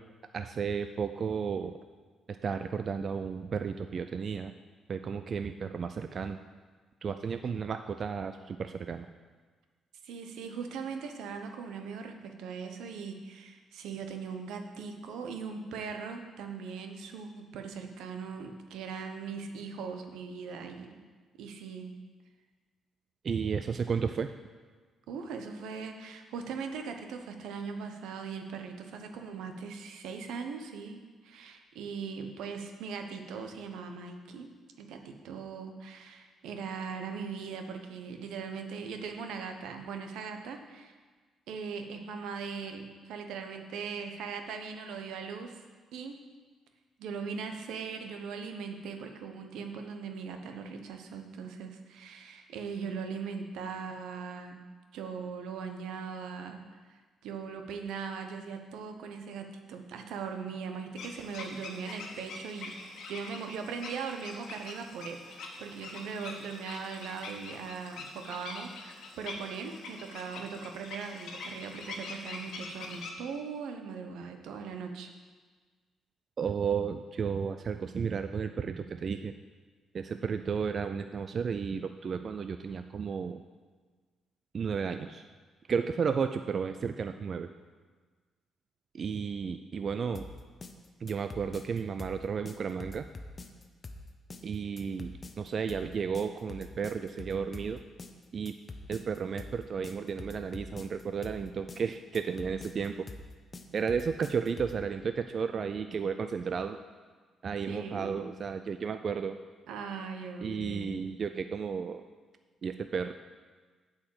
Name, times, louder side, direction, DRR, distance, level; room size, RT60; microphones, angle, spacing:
voice 1, 0.3-1.8 2.4-4.5 4.9-6.4 7.0-9.1 23.2-24.3 76.4-79.3 79.9-83.4 84.5-85.2 85.7-87.5 88.9-90.3 91.0-93.1 94.4-97.8 98.3-98.5 98.9-103.1 103.7-106.8 107.4-109.4 110.4-112.0 112.6-113.1, right 6 dB, 50° right, 9 dB, 0.3 m, -33 dB
voice 2, 10.0-21.0 21.4-21.9 25.1-34.5 34.8-41.0 41.5-45.6 45.9-46.2 47.0-54.6 54.9-75.1 107.7-108.3 109.7-111.1, right 5 dB, 85° right, 5 dB, 0.9 m, -40 dB
sound 1, 61.0-73.1, left 3 dB, 75° left, 1.3 m, -44 dB
sound 2, 90.1-104.8, left 3 dB, 30° left, 0.7 m, -45 dB
8.5 x 4.9 x 7.6 m, 1.4 s
cardioid pair, 90°, 0 cm